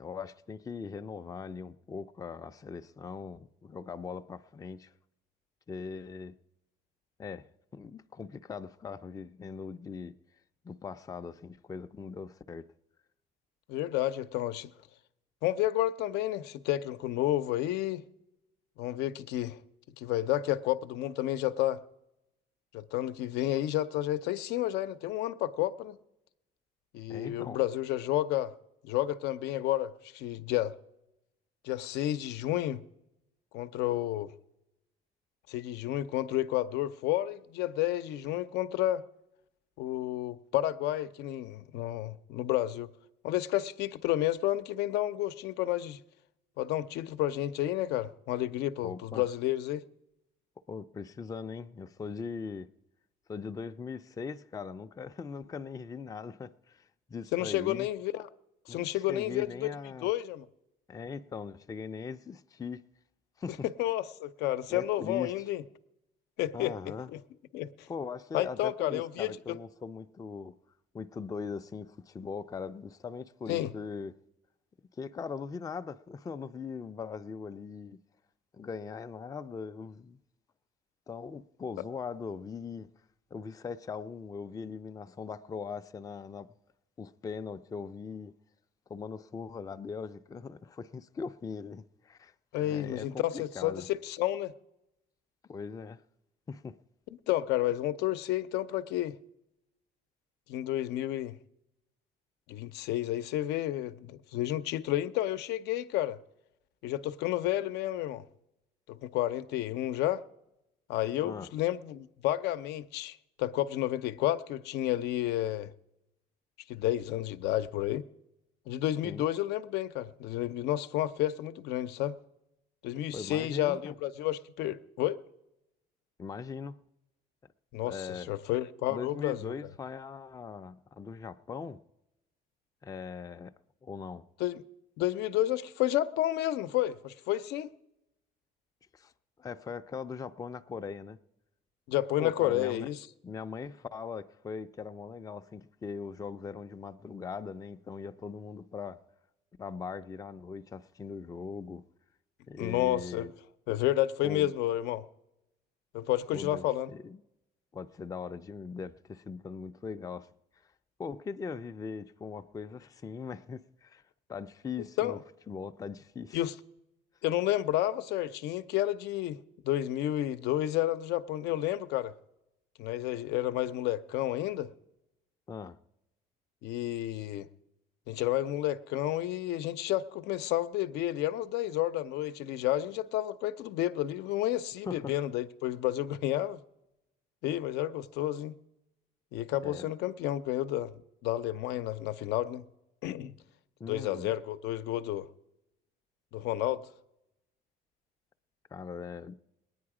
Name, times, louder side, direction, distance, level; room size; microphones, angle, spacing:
voice 1, 0.0-4.9 5.7-6.4 7.2-7.5 7.7-10.1 10.6-12.7 27.1-27.6 48.8-49.3 50.7-52.7 53.3-57.9 58.7-58.8 59.1-60.1 60.9-62.8 63.4-63.7 64.7-65.3 66.5-67.1 67.9-70.5 70.9-74.1 75.0-78.0 78.5-80.2 81.1-82.9 83.3-86.5 87.0-88.3 88.9-92.3 92.6-93.9 95.5-96.0 96.5-96.8 111.2-111.5 119.0-119.3 123.1-123.9 126.2-126.8 127.8-128.3 128.9-131.8 132.8-133.5 133.8-134.3 138.9-139.1 139.4-141.2 142.2-142.9 143.2-149.0 149.6-151.8 152.5-153.3 154.2-154.5 156.3-157.2 157.7-160.3 161.0-164.0 164.3-165.2 165.5-166.4 175.5-175.8 184.9-185.2 189.6-189.9 193.8-194.3 198.7-199.4, left 5 dB, 20° left, 0.4 m, -40 dB
voice 2, 13.7-14.7 15.4-18.1 18.8-19.6 20.0-21.8 22.7-26.0 26.9-28.5 28.8-30.7 31.6-32.8 33.5-34.3 35.5-39.0 39.8-42.9 43.2-46.0 46.6-49.8 57.3-58.3 58.7-59.7 60.0-60.5 63.8-65.6 66.4-67.2 67.5-67.9 68.3-69.6 73.5-73.7 92.5-94.5 97.3-99.2 100.5-101.4 102.5-106.2 106.8-108.2 108.9-110.2 110.9-115.7 116.7-118.0 118.7-122.2 122.8-125.2 127.7-129.5 134.4-134.6 135.0-137.7 141.9-143.0 152.6-153.3 153.7-155.0 155.9-156.9 165.0-165.2 166.3-166.5 167.2-172.1 172.8-174.7 176.6-177.5 178.1-186.6 187.4-188.5 189.3-190.9 191.2-192.7 193.0-193.3 193.9-195.3 196.3-196.9, left 14 dB, 85° left, 0.6 m, -31 dB
21.0 x 9.5 x 4.9 m
cardioid pair, 110°, 17 cm